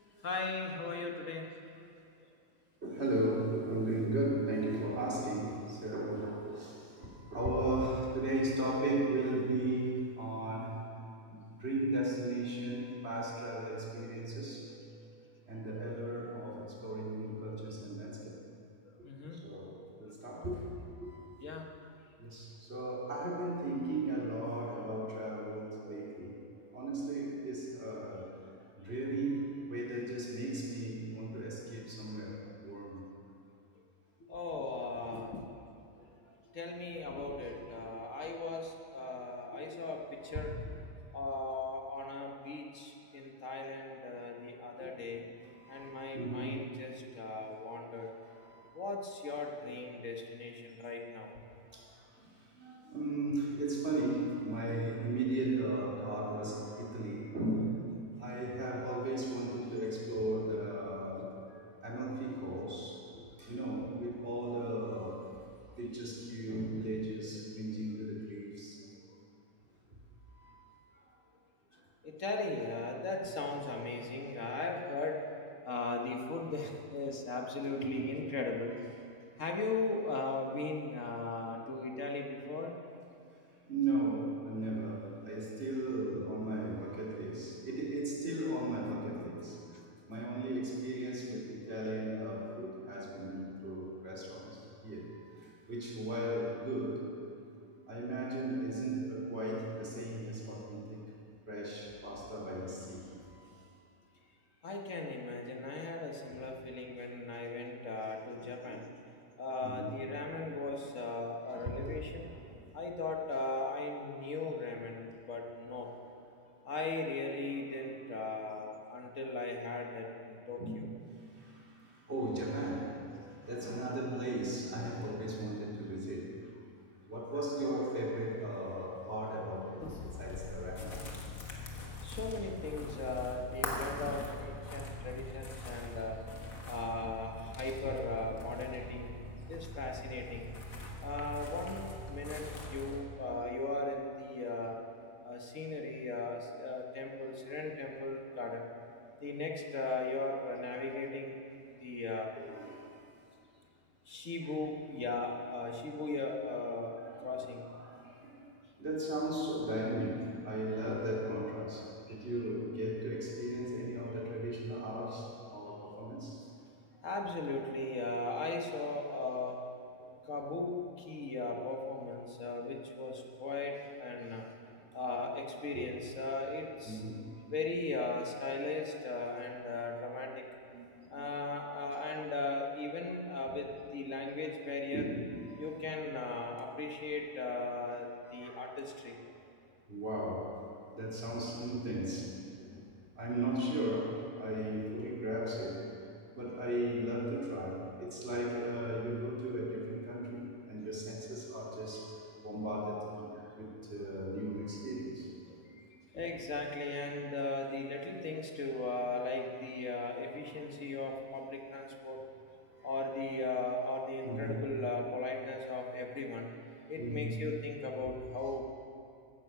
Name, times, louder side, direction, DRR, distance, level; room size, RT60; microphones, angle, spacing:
voice 1, 0.2-1.5 13.9-15.3 19.0-19.4 20.0-20.1 21.4-21.7 25.8-26.7 34.3-35.5 36.5-40.5 41.1-45.2 45.7-48.1 48.7-51.3 63.1-63.3 72.0-75.2 75.6-78.7 79.4-82.7 104.6-108.9 109.4-112.3 112.7-115.9 116.6-120.9 123.1-123.4 132.0-136.2 136.7-139.1 139.5-140.5 141.0-144.8 145.2-148.7 149.2-151.4 151.8-152.3 154.1-157.7 165.0-165.1 167.0-169.6 170.2-174.5 174.9-177.0 177.5-180.4 181.1-185.1 185.6-189.2 205.5-205.8 206.1-212.2 212.8-216.5 216.9-218.6, left 3 dB, 65° left, 2 dB, 1.7 m, -38 dB
voice 2, 2.8-10.7 11.3-14.7 15.5-18.3 19.3-20.6 21.0-21.4 22.2-26.4 26.7-28.3 28.8-33.0 35.3-35.4 37.5-37.6 40.3-40.4 44.0-44.2 44.8-46.6 48.2-48.7 50.4-50.5 51.7-51.9 52.1-57.8 58.2-61.4 61.8-63.0 63.4-65.4 65.8-68.8 70.3-70.7 77.8-78.1 83.7-89.8 90.1-97.0 97.9-101.0 101.5-103.6 106.5-106.6 108.3-108.8 109.6-109.9 110.4-110.6 111.5-111.7 112.2-112.6 120.6-120.8 121.4-122.9 123.3-126.5 127.1-131.0 138.9-139.0 143.2-143.3 143.6-143.7 147.1-147.2 147.5-147.6 148.4-148.5 152.1-153.0 154.4-154.5 157.0-157.4 157.7-158.5 158.8-166.4 170.0-170.1 170.5-170.6 174.7-174.8 175.7-175.8 176.8-177.4 180.7-181.1 181.9-182.0 183.4-183.5 184.9-185.7 188.3-188.6 189.9-190.5 190.9-192.3 192.6-192.8 193.2-195.8 196.3-205.3 212.8-213.0 214.2-214.6 217.0-217.3, right 1 dB, 50° right, -4 dB, 3.2 m, -37 dB
sound 1, 129.8-143.0, left 2 dB, 80° left, 2.0 m, -43 dB
15.5 x 9.3 x 6.7 m, 2.6 s
omnidirectional pair, 1.4 m